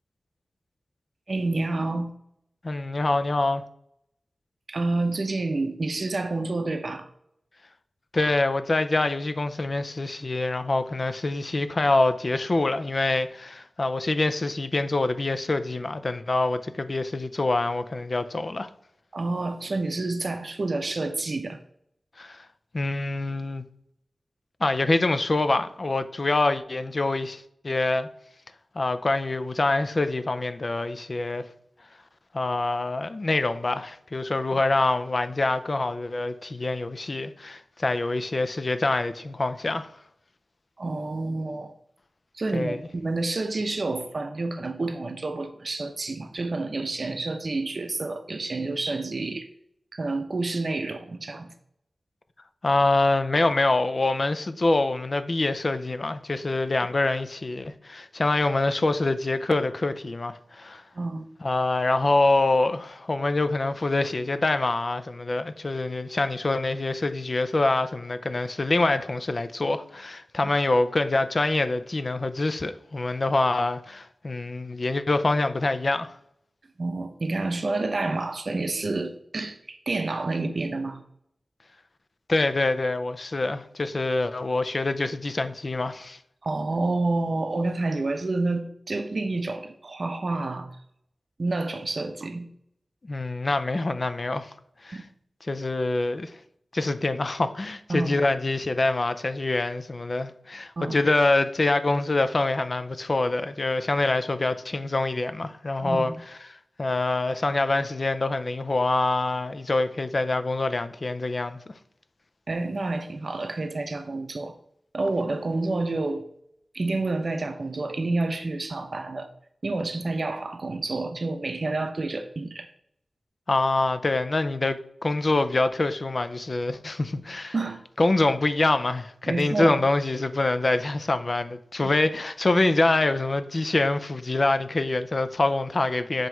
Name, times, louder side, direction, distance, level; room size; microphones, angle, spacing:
voice 1, 1.3-2.1 4.7-7.1 19.1-21.6 34.5-34.6 40.8-41.7 42.3-49.5 49.9-51.5 60.9-61.2 70.4-70.5 76.8-81.0 86.4-90.7 91.4-92.5 94.9-95.0 97.9-98.3 100.8-101.0 105.8-106.2 112.5-114.6 114.9-116.3 116.7-119.3 119.6-122.7 127.5-127.8 129.3-129.9 131.8-131.9, right 2 dB, 55° right, 0.7 m, -29 dB
voice 2, 2.6-3.6 8.1-18.7 22.2-22.4 22.7-23.6 24.6-28.1 28.8-31.4 32.3-39.9 42.5-42.8 52.6-60.8 61.4-76.1 82.3-86.2 93.1-94.5 94.8-95.0 95.5-96.3 96.7-106.1 106.5-111.6 123.5-127.5 128.0-136.3, left 2 dB, 45° left, 0.4 m, -25 dB
7.4 x 3.0 x 4.5 m
wide cardioid pair, 85°, 0 cm